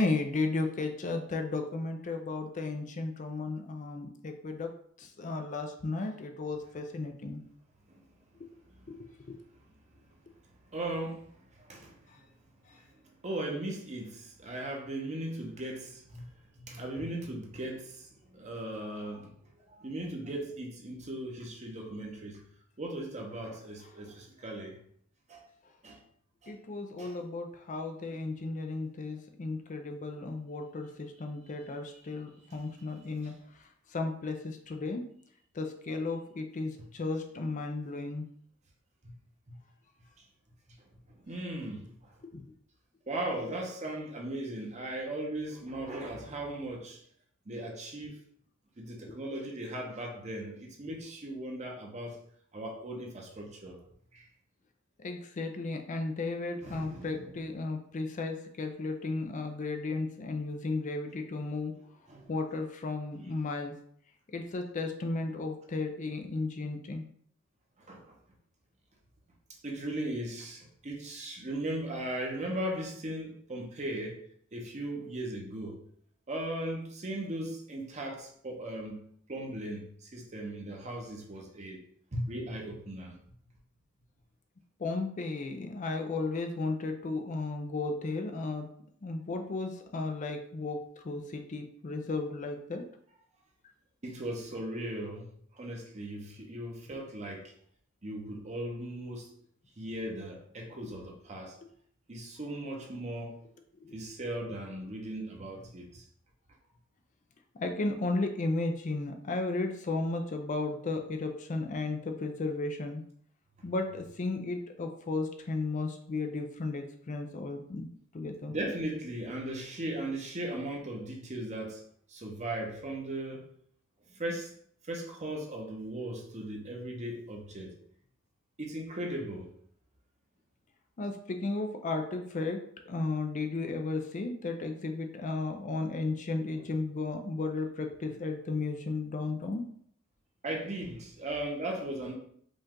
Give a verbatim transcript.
Hey, did you catch uh, that documentary about the ancient Roman um, aqueducts uh, last night? It was fascinating. Um, oh, I missed it. I have been meaning to get. I've been meaning to get. Uh, been meaning to get it into history documentaries. What was it about es- specifically? It was all about how they engineering these incredible uh, water systems that are still functional in some places today. The scale of it is just mind blowing. Hmm. Wow, that sounds amazing. I always marvel at how much they achieve with the technology they had back then. It makes you wonder about our own infrastructure. Exactly, and they were uh, practi- uh, precise calculating uh, gradients and using gravity to move water from miles. It's a testament of their i- ingenuity. It really is. It's remember I remember visiting Pompeii a few years ago. Um, seeing those intact pu- um, plumbing system in the houses was a real eye opener. Pompeii, I always wanted to uh, go there. Uh, what was uh, like walk through city preserved like that? It was surreal. Honestly, you f- you felt like you could almost hear the echoes of the past. It's so much more visceral than reading about it. I can only imagine. I've read so much about the eruption and the preservation, but seeing it uh, firsthand must be a different experience altogether. Definitely, and the sheer and the sheer amount of details that survive, from the fresh frescoes of the walls to the everyday object, it's incredible. Uh, speaking of artifact, uh, did you ever see that exhibit uh, on ancient Egypt bu- burial practice at the museum downtown? I did. Um, that was an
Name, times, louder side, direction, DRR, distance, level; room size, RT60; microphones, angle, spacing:
voice 1, 0.0-4.7 5.0-7.4 8.9-9.0 9.3-9.4 26.5-33.3 33.9-35.0 35.5-38.3 42.2-42.4 55.0-61.7 62.3-63.8 64.3-67.0 84.8-88.7 89.0-92.9 100.8-100.9 103.8-104.0 107.6-113.0 113.6-117.9 118.1-118.5 131.0-139.6, left 3 dB, 35° left, 5 dB, 0.4 m, -34 dB
voice 2, 10.7-11.3 11.6-12.0 13.2-16.3 16.6-19.3 19.7-22.4 22.8-24.8 25.3-25.5 25.8-26.0 26.4-26.6 27.0-27.1 32.5-32.6 33.2-33.3 39.0-39.1 39.5-39.6 40.2-40.3 41.3-42.1 43.1-47.0 47.5-48.2 48.8-52.2 52.5-53.8 54.1-54.3 56.6-57.3 62.1-62.3 67.8-68.0 69.6-74.2 74.5-75.8 76.3-79.0 79.3-81.8 82.1-83.1 94.0-97.4 98.0-99.3 99.8-101.6 102.1-103.4 103.9-106.0 118.5-121.8 122.1-123.5 124.1-124.5 124.9-127.7 128.6-129.5 136.6-136.7 140.4-142.1, right 1 dB, 35° right, 1 dB, 0.9 m, -38 dB
5.1 x 2.4 x 3.7 m, 0.63 s
head